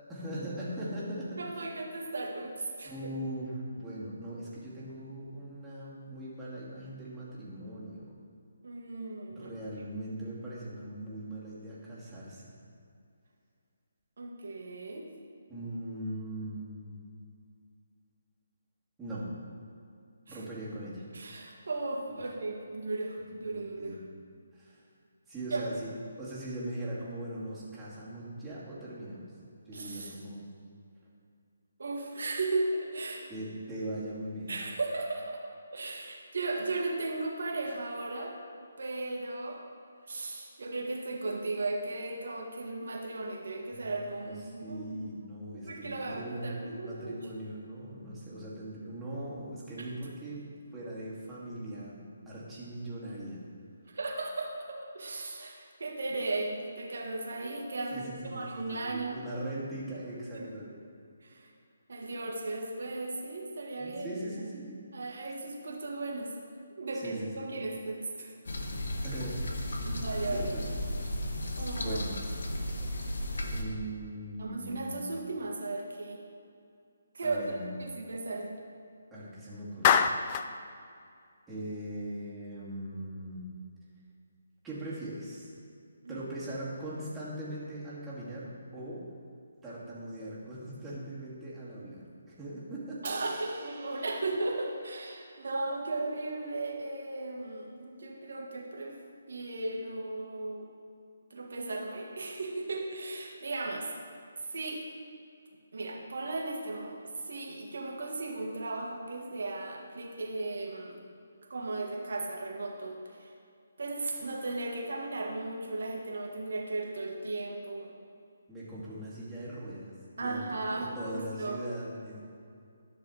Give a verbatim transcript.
No puedo contestar porque Uf, bueno, no, es que yo tengo una muy mala imagen del matrimonio. Mm, Realmente me parece una muy mala idea casarse. ok. Mm, no, rompería con ella. Oh, ok. Duro, duro, duro. Sí, o sea, Yo, sí. O sea, si se me dijera como, bueno, ¿nos casamos ya o terminamos? Yo diría como, uf. que te vaya muy bien. Yo, yo no tengo pareja ahora, pero yo creo que estoy contigo de que como que el matrimonio tiene que ser algo Sí, no, es que porque el no me voy a matrimonio, juntar. el matrimonio, no, no sé, o sea, tendría- no, es que ni porque fuera de familia archimillonaria. Que te hereden, te casas ahí, quedas Sí, en sí, el sí, matrimonio sí, un sí, sí, año, una rentica, exacto. el divorcio después, sí, estaría Sí, sí, bien. sí, sí. Hay, hay sus puntos buenos. Sí, sí, Depende con quién sí. estés. Vale, Sí, sí, vale. sí. Bueno, Oh, vamos a unas dos mm, últimas a ver qué, qué a ver, a ver, otra que sí me sale. a ver qué se me ocurre. Em, ¿qué prefieres? ¿Tropezar constantemente al caminar o tartamudear constantemente al hablar? Ay, ninguna. No, qué horrible. Em, yo creo que prefiero tropezarme. Digamos, sí, mira, ponlo en este modo. Si yo me consigo un trabajo que sea li- em, como desde casa, remoto, pues no tendría que caminar mucho, la gente no me tendría que ver todo el tiempo. Me compro una silla de ruedas y ando por Ajá, toda la justo. ciudad.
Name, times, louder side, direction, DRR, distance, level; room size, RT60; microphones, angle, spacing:
voice 1, 0.1-1.4 2.8-8.1 9.3-12.4 15.5-17.0 19.0-19.3 20.3-21.1 22.1-22.2 23.4-24.0 24.6-24.8 25.3-25.7 26.2-29.3 29.7-30.4 33.3-34.5 43.7-43.9 44.3-52.0 52.3-53.4 57.9-60.7 63.8-64.8 67.0-67.5 69.0-69.4 69.8-70.0 70.3-70.6 70.9-71.0 71.8-72.2 73.5-75.1 77.2-77.8 79.1-80.0 81.5-83.5 84.6-85.5 86.1-89.0 89.6-93.1 118.5-122.2, right 1 dB, 10° right, -9 dB, 2.4 m, -40 dB
voice 2, 1.4-2.9 8.6-9.5 14.2-15.1 20.3-20.4 21.1-24.0 25.5-25.7 29.7-30.2 31.8-33.3 34.5-38.4 38.8-39.6 40.1-44.9 45.5-47.2 53.9-59.3 60.3-60.5 61.2-61.5 61.9-64.1 64.9-66.3 66.7-68.3 69.8-70.6 71.6-72.0 74.4-76.2 77.1-77.4 77.8-78.5 86.0-86.1 93.0-99.0 99.3-100.7 101.3-103.9 104.5-104.8 105.7-107.0 107.3-111.0 111.5-113.3 113.8-117.9 120.2-121.6, right 2 dB, 65° right, 0 dB, 1.7 m, -36 dB
gurgle water in pipe, 68.4-73.6, left 1 dB, 70° left, 1.2 m, -34 dB
Clapping, 79.8-80.5, left 8 dB, 30° left, 0.4 m, -24 dB
Crash cymbal, 93.0-95.4, right 6 dB, 45° right, 0.7 m, -46 dB
11.5 x 6.4 x 4.2 m, 2.4 s
figure-of-eight pair, 150°, 0 cm